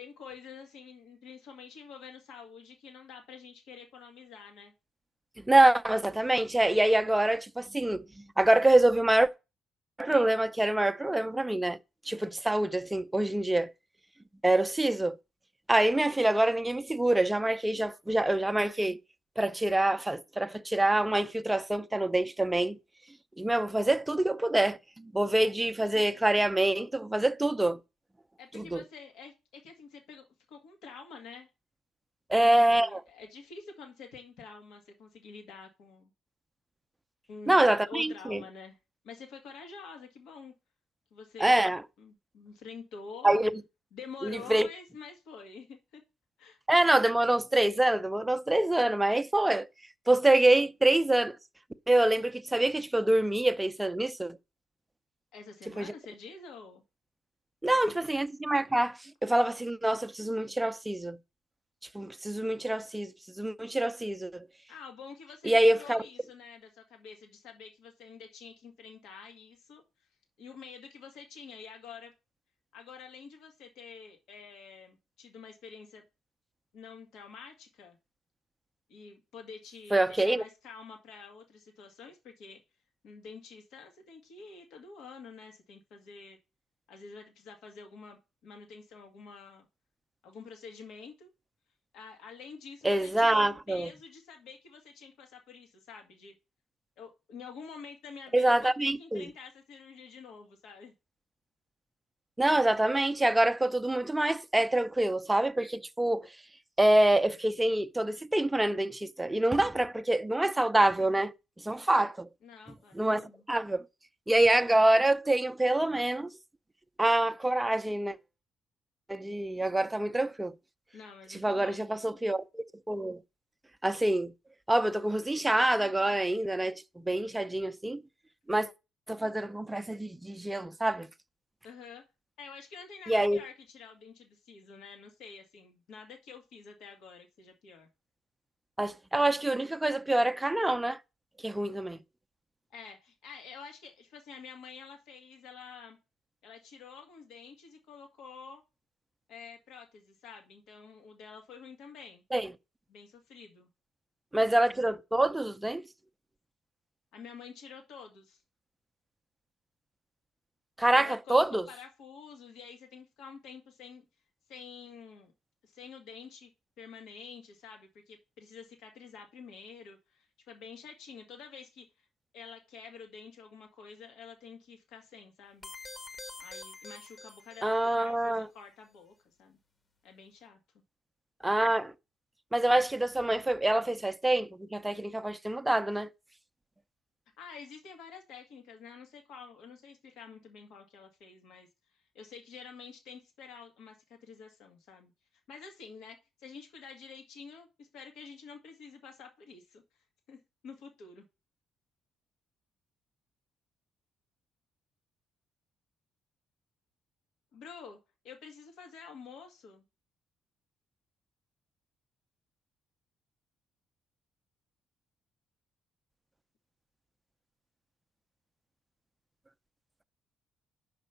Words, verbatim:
Tem coisas, assim, principalmente envolvendo saúde, que não dá pra gente querer economizar, né? Não, exatamente. É. E aí agora, tipo assim, agora que eu resolvi o maior problema, que era o maior problema pra mim, né? Tipo, de saúde, assim, hoje em dia, era o siso. Aí, minha filha, agora ninguém me segura. Já marquei, já, já, eu já marquei pra tirar, pra tirar uma infiltração que tá no dente também. E, meu, vou fazer tudo que eu puder. Vou ver de fazer clareamento, vou fazer tudo. É porque tudo. você. É, é que assim, você pegou, ficou com trauma, né? É. É difícil quando você tem trauma, você conseguir lidar com. com Não, exatamente. Com o trauma, né? Mas você foi corajosa, que bom. Que você é. enfrentou. Aí, demorou, livrei... mas, mas foi. É, não, demorou uns três anos, demorou uns três anos, mas foi. Posterguei três anos. Eu lembro que, sabia que, tipo, eu dormia pensando nisso? Essa semana, tipo, já... você diz, ou... Não, tipo assim, antes de marcar, eu falava assim, nossa, eu preciso muito tirar o siso. Tipo, preciso muito tirar o siso, preciso muito tirar o siso. Ah, o bom é que você e aí eu ficava... isso, né, da sua cabeça, de saber que você ainda tinha que enfrentar isso, e o medo que você tinha. E agora, agora além de você ter é, tido uma experiência não traumática... E poder te Foi okay? deixar mais calma para outras situações, porque no dentista você tem que ir todo ano, né? Você tem que fazer... Às vezes vai precisar fazer alguma manutenção, alguma, algum procedimento. A, além disso, Exato. você tinha o peso de saber que você tinha que passar por isso, sabe? De, eu, em algum momento da minha vida Exatamente. eu tenho que enfrentar essa cirurgia de novo, sabe? Não, exatamente. E agora ficou tudo muito mais é, tranquilo, sabe? Porque, tipo... É, eu fiquei sem ir todo esse tempo, né, no dentista. E não dá pra, porque não é saudável, né? Isso é um fato. Não, não é saudável. E aí agora eu tenho, pelo menos, a coragem, né? De agora tá muito tranquilo. Não, mas tipo, agora já passou o pior. Tipo, assim, óbvio, eu tô com o rosto inchado agora ainda, né? Tipo, bem inchadinho assim. Mas tô fazendo compressa de, de gelo, sabe? Aham. Uhum. É, eu acho que não tem nada aí... pior que tirar o dente do siso, né? Não sei, assim, nada que eu fiz até agora que seja pior. Eu acho que a única coisa pior é canal, né? Que é ruim também. É, é, eu acho que, tipo assim, a minha mãe, ela fez, ela, ela tirou alguns dentes e colocou é, prótese, sabe? Então, o dela foi ruim também. Sim. Bem sofrido. Mas ela tirou todos os dentes? A minha mãe tirou todos. Caraca, todos? Parafusos, e aí você tem que ficar um tempo sem, sem, sem o dente permanente, sabe? Porque precisa cicatrizar primeiro. Tipo, é bem chatinho. Toda vez que ela quebra o dente ou alguma coisa, ela tem que ficar sem, sabe? Aí machuca a boca dela, ah. corta a boca, sabe? É bem chato. Ah, mas eu acho que da sua mãe foi... ela fez faz tempo, porque a técnica pode ter mudado, né? Ah, existem várias técnicas, né? Eu não sei qual, eu não sei explicar muito bem qual que ela fez, mas eu sei que geralmente tem que esperar uma cicatrização, sabe? Mas assim, né? Se a gente cuidar direitinho, espero que a gente não precise passar por isso no futuro. Bru, eu preciso fazer almoço.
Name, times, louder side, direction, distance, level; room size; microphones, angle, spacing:
voice 1, 0.0-4.7 28.4-31.5 32.3-36.1 37.3-38.8 39.0-40.5 41.1-41.5 42.0-43.4 43.9-46.0 46.4-46.6 55.3-56.8 57.6-58.2 64.7-69.8 70.4-72.1 72.7-76.0 76.7-78.0 78.9-82.6 83.0-86.4 86.9-89.7 90.2-91.3 91.9-96.3 97.0-100.9 112.4-113.4 120.9-121.9 131.6-132.0 132.4-137.9 142.7-146.0 146.4-148.6 149.3-152.2 152.9-153.7 157.1-158.4 160.8-164.0 164.5-165.3 165.6-166.5 166.8-171.9 172.3-175.7 176.4-179.1 179.4-179.6 180.0-180.6 187.4-191.7 192.1-195.1 195.5-199.8 200.3-200.4 200.6-201.2 207.5-208.0 208.2-209.8, left 5 dB, 85° left, 1.6 m, -48 dB
voice 2, 5.5-8.1 8.4-9.3 10.0-11.8 12.1-13.7 14.4-15.2 15.7-19.0 19.4-22.8 23.4-27.8 28.5-28.8 32.3-33.0 37.5-38.4 41.4-41.8 43.2-43.5 44.2-44.7 46.7-49.7 50.1-51.4 51.9-54.4 55.8-55.9 57.6-61.2 61.9-64.5 65.4-66.0 79.9-80.4 92.8-93.9 98.3-99.2 102.4-106.3 106.8-111.3 111.6-112.3 112.9-113.2 113.5-113.8 114.3-116.3 117.0-118.2 119.1-120.5 121.3-123.2 123.8-124.3 124.7-128.0 128.5-128.7 129.1-131.1 133.1-133.4 138.8-141.0 141.4-142.0 152.3-152.5 154.3-155.8 160.8-161.6 177.6-178.5 181.4-181.9 182.5-186.1, right 1 dB, 10° right, 0.5 m, -26 dB
comet high C, 175.6-178.0, left 3 dB, 35° left, 1.0 m, -46 dB
5.7 x 5.2 x 6.6 m
cardioid pair, 100°, 0 cm